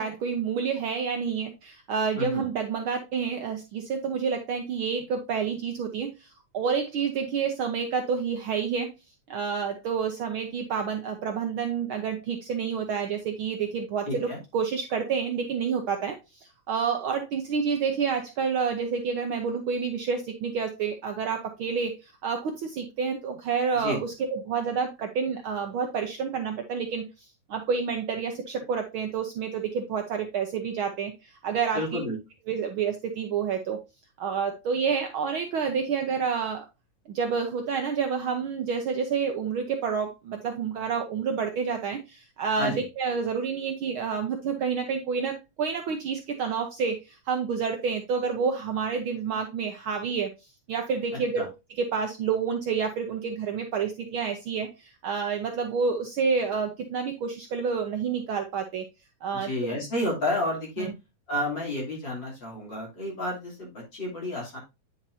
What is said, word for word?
शायद कोई मूल्य है या नहीं है। अ, हुँ, जब हुँ। हम डगमगाते हैं अ, इससे तो मुझे लगता है कि ये एक पहली चीज़ होती है। और एक चीज़ देखिए समय का तो ही है ही है। अ, तो समय की पाबंद अ, प्रबंधन अगर ठीक से नहीं होता है, जैसे कि देखिए बहुत से ठीक लोग है। कोशिश करते हैं लेकिन नहीं हो पाता है। अ, और तीसरी चीज़ देखिए आजकल अ, जैसे कि अगर मैं बोलूँ कोई भी विषय सीखने के वास्ते अगर आप अकेले अ, खुद से सीखते हैं तो ख़ैर अ, जी। उसके लिए बहुत ज़्यादा कठिन अ, बहुत परिश्रम करना पड़ता है, लेकिन आप कोई मेंटर या शिक्षक को रखते हैं तो उसमें तो देखिए बहुत सारे पैसे भी जाते हैं, अगर बिल्कुल, आपकी बिल्कुल। व्य व्यस्थिति वो है तो। अ, तो ये है और एक अ, देखिए अगर अ, जब होता है ना जब हम जैसे-जैसे उम्र के पड़ाव मतलब हमारा उम्र बढ़ते जाता है अ, हाँ जी। देखिए ज़रूरी नहीं है कि अ, मतलब कहीं न कहीं कोई ना कोई ना कोई चीज़ के तनाव से हम गुज़रते हैं, तो अगर वो हमारे दिमाग में हावी है या फिर देखिए अगर अच्छा। किसी के पास लोन्स है या फिर उनके घर में परिस्थितियाँ ऐसी हैं अ, मतलब वो उससे अ, कितना भी कोशिश कर ले वो नहीं निकाल पाते। अ, जी, तो ऐसा ही होता है और देखिए हुँ। अ, मैं ये भी जानना चाहूँगा, कई बार जैसे बच्चे बड़ी आसान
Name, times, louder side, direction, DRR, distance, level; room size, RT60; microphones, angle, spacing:
voice 1, 0.0-8.9 9.3-16.2 16.7-31.8 32.5-33.8 34.2-36.6 37.1-51.5 51.8-58.8 59.2-59.5 60.8-60.9, right 6 dB, 85° right, 3 dB, 1.1 m, -29 dB
voice 2, 14.1-14.4 23.7-24.0 31.7-32.2 42.6-42.8 51.3-51.5 59.3-60.9 61.3-64.6, left 1 dB, 35° left, -3 dB, 3.5 m, -30 dB
9.4 x 5.8 x 2.7 m, 0.24 s
omnidirectional pair, 3.5 m